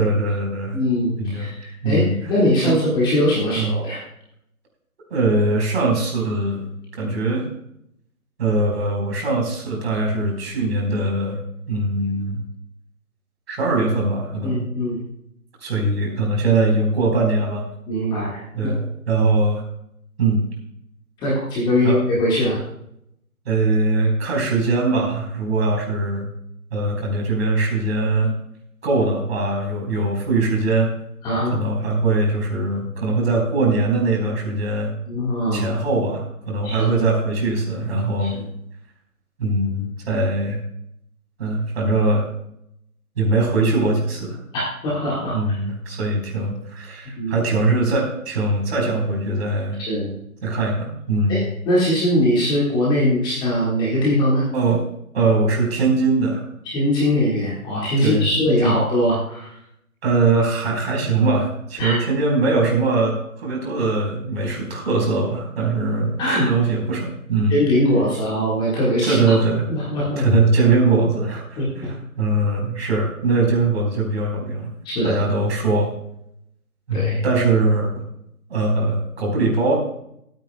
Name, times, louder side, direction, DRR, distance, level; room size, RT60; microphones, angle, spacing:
voice 1, 0.0-0.8 1.2-1.5 1.8-2.1 2.6-2.8 3.5-3.7 5.1-6.7 7.0-7.4 8.4-11.4 11.7-12.4 13.5-14.6 15.6-17.6 18.5-18.8 19.1-19.6 20.2-20.4 21.3-21.4 21.8-22.0 23.4-26.3 26.7-28.3 28.8-30.9 31.4-34.9 35.5-38.4 39.4-40.6 41.4-42.2 43.2-44.4 45.3-49.8 50.4-51.5 54.5-54.8 55.1-56.4 58.0-58.3 58.6-58.8 60.0-67.5 69.0-69.6 70.2-74.7 75.0-75.9 76.9-78.0 78.5-79.7, right 3 dB, 45° right, -1 dB, 4.5 m, -21 dB
voice 2, 0.7-2.0 2.3-4.0 14.4-15.0 17.9-18.7 21.2-22.6 31.2-31.5 35.1-35.6 36.6-36.9 38.2-38.4 44.8-45.6 47.2-47.4 49.8-50.1 51.3-54.4 56.6-59.6 61.8-62.0 66.2-66.4 67.5-69.1 69.7-70.3 71.6-71.7 74.8-75.2 76.9-77.2, left 1 dB, 10° left, -6 dB, 1.7 m, -21 dB
23.0 x 9.1 x 2.3 m, 0.76 s
figure-of-eight pair, 145°, 45 cm